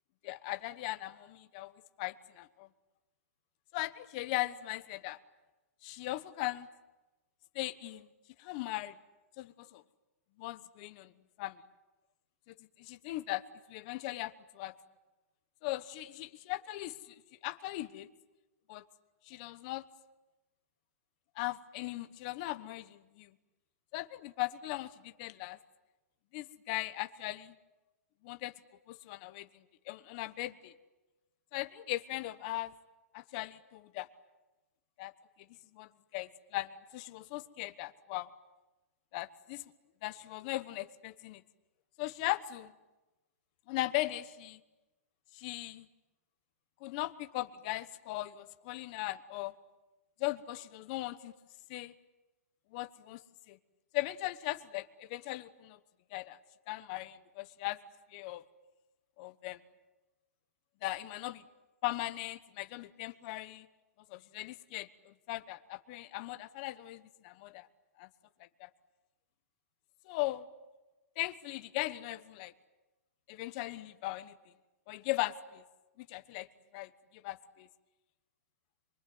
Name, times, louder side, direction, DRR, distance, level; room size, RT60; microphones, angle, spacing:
voice 1, 0.2-1.7 2.0-2.7 3.7-5.2 5.8-6.7 7.5-8.1 8.4-9.0 9.4-9.8 10.4-11.1 11.4-11.6 12.8-13.4 13.7-14.7 15.6-18.1 18.7-18.8 19.3-19.8 21.4-23.3 23.9-25.6 26.3-27.5 28.2-28.5 28.9-29.5 29.9-30.7 31.5-32.7 33.1-34.1 35.0-35.1 35.7-38.3 39.1-39.6 40.0-41.4 42.0-42.7 43.7-44.6 45.3-45.9 46.8-49.5 50.2-51.3 51.7-51.9 52.7-53.2 53.5-53.6 53.9-55.8 56.1-56.4 56.7-57.8 58.1-58.4 59.2-59.6 60.8-61.4 61.8-63.7 64.1-67.7 68.0-68.1 68.4-68.7 70.1-70.5 71.2-72.5 73.3-74.3 74.9-75.6 76.0-76.5 76.7-77.7, left 17 dB, 30° left, 11 dB, 1.1 m, -38 dB
26.5 x 24.0 x 9.5 m, 1.1 s
hypercardioid pair, 170°, 8 cm